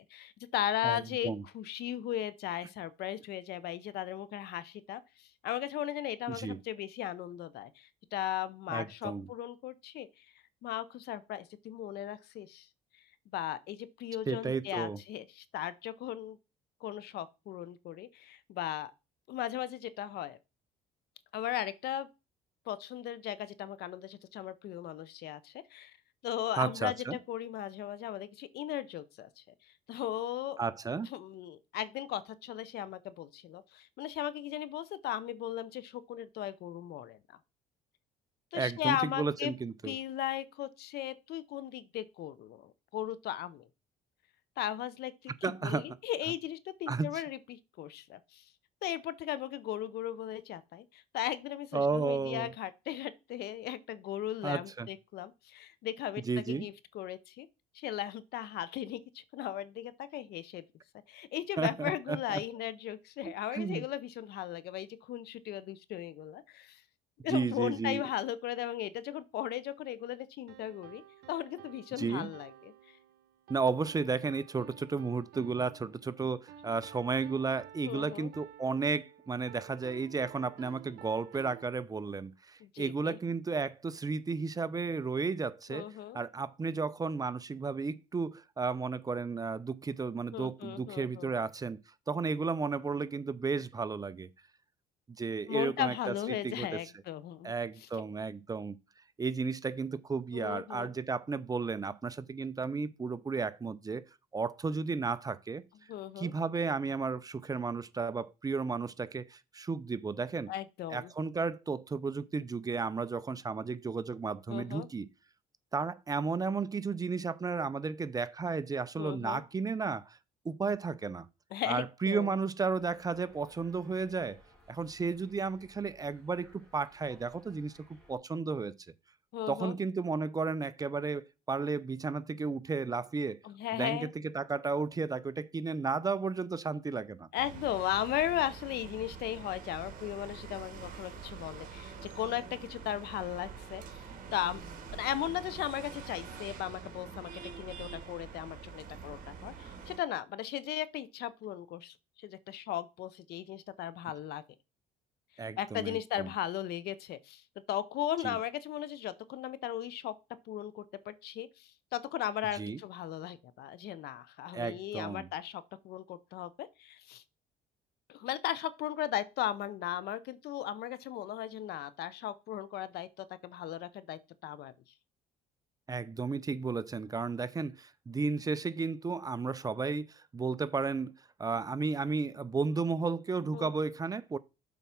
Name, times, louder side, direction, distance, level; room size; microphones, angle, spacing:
voice 1, 0.0-5.0 5.4-10.2 10.6-12.7 13.3-16.4 16.8-18.9 19.3-20.4 21.3-22.1 22.7-26.0 26.2-29.4 29.9-30.6 31.1-37.4 38.5-39.5 39.8-43.7 44.6-48.4 48.8-57.5 57.7-60.6 61.1-66.8 67.2-71.0 71.3-72.7 77.8-78.3 82.6-83.2 85.7-86.2 90.3-91.3 95.5-97.5 100.3-100.9 105.9-106.3 110.5-111.1 114.5-114.9 119.0-119.4 121.5-122.3 129.3-129.7 133.4-134.1 137.3-144.1 144.3-144.6 144.9-147.3 147.6-154.4 155.6-157.4 157.7-160.2 160.5-167.2 168.1-174.7 183.5-183.7, left 12 dB, 70° left, 0.8 m, -37 dB
voice 2, 0.8-1.4 6.3-6.6 8.7-9.3 14.3-15.0 26.5-27.2 30.6-31.1 38.5-39.9 45.4-45.9 46.9-47.2 51.7-52.5 54.4-54.9 56.2-56.7 61.6-62.4 63.2-63.8 67.3-68.0 72.0-72.3 73.5-85.9 86.1-91.8 92.1-94.3 95.2-96.8 97.4-98.8 99.2-104.1 104.3-105.6 106.2-110.5 110.9-115.1 115.7-120.2 120.4-121.3 121.7-124.4 124.7-128.7 129.5-133.4 133.7-137.3 155.4-156.3 158.2-158.4 162.5-162.8 164.5-165.3 175.9-181.1 181.4-184.4, right 4 dB, 20° right, 0.5 m, -33 dB
sound 1, 70.5-81.6, right 10 dB, 80° right, 0.9 m, -53 dB
sound 2, 122.7-128.2, equal, 5° left, 3.5 m, -61 dB
sound 3, 137.4-150.0, right 6 dB, 55° right, 2.3 m, -46 dB
7.2 x 4.7 x 5.8 m
cardioid pair, 110°, 17 cm